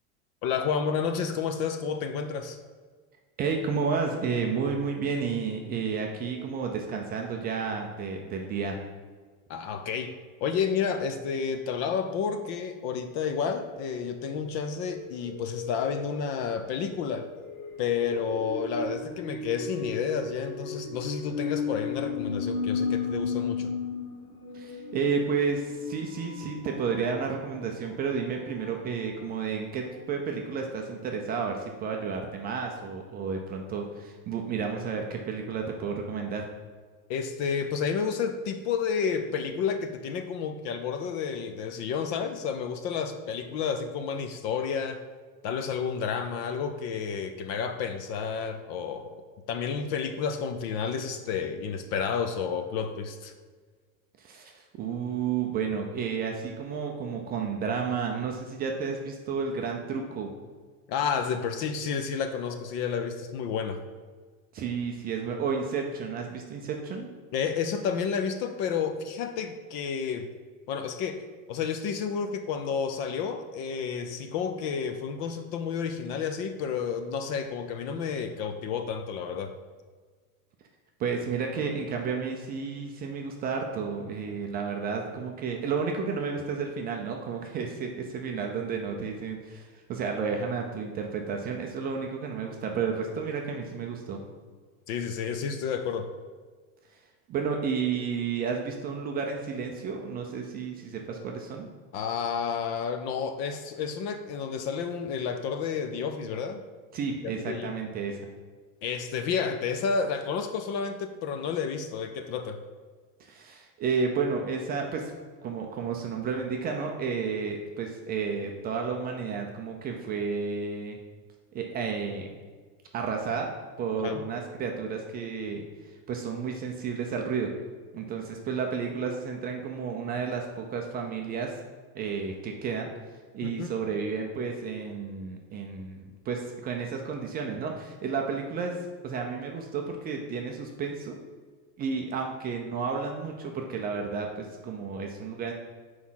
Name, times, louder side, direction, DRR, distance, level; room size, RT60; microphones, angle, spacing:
voice 1, 0.4-2.6 9.5-10.1 10.4-17.3 17.8-23.7 37.1-45.0 45.4-49.2 49.5-53.3 60.9-63.8 67.3-70.3 70.7-71.2 71.5-79.5 94.9-96.1 101.9-106.6 107.2-107.8 108.8-112.6 124.0-124.2 133.4-133.8, left 6 dB, 40° left, 8 dB, 0.5 m, -30 dB
voice 2, 3.4-8.8 24.5-36.4 54.2-60.3 64.5-67.1 81.0-94.2 97.3-101.7 106.9-108.2 113.2-115.1 115.4-121.0 121.5-122.3 122.9-127.5 127.9-131.5 131.9-132.9 133.3-141.2 141.8-145.5, right 5 dB, 20° right, 2 dB, 0.4 m, -31 dB
sound 1, 12.0-12.2 13.3-29.2 29.7-29.8 30.0-30.1, left 5 dB, 55° left, 1.4 m, -36 dB
6.3 x 4.7 x 5.6 m, 1.5 s
supercardioid pair, 150°, 45 cm